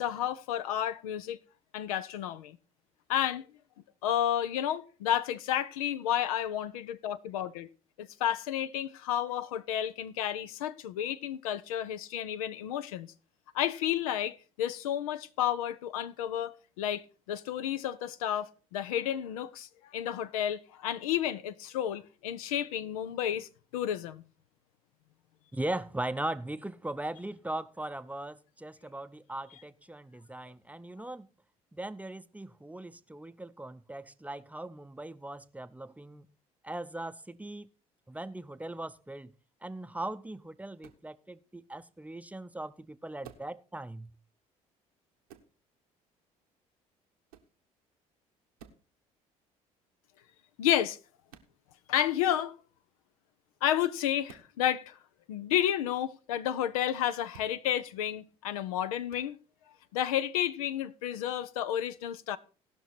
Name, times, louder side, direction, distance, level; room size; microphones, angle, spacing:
voice 1, 0.0-1.4 1.7-2.6 3.1-3.4 4.0-7.7 8.0-13.1 13.5-24.2 50.6-51.0 51.9-52.6 53.6-55.0 55.3-59.3 59.9-62.4, left 11 dB, 80° left, 0.6 m, -31 dB
voice 2, 25.5-31.3 31.7-36.3 36.6-37.7 38.1-39.3 39.6-44.1, right 1 dB, 10° right, 0.6 m, -39 dB
sound 1, 40.8-41.1 43.2-43.6 45.3-45.5 47.3-47.6 48.6-48.9 51.3-51.5 54.3-54.5 57.3-57.5 59.1-59.3, right 8 dB, 80° right, 1.1 m, -53 dB
18.0 x 6.1 x 4.1 m
hypercardioid pair, 55°, 18 cm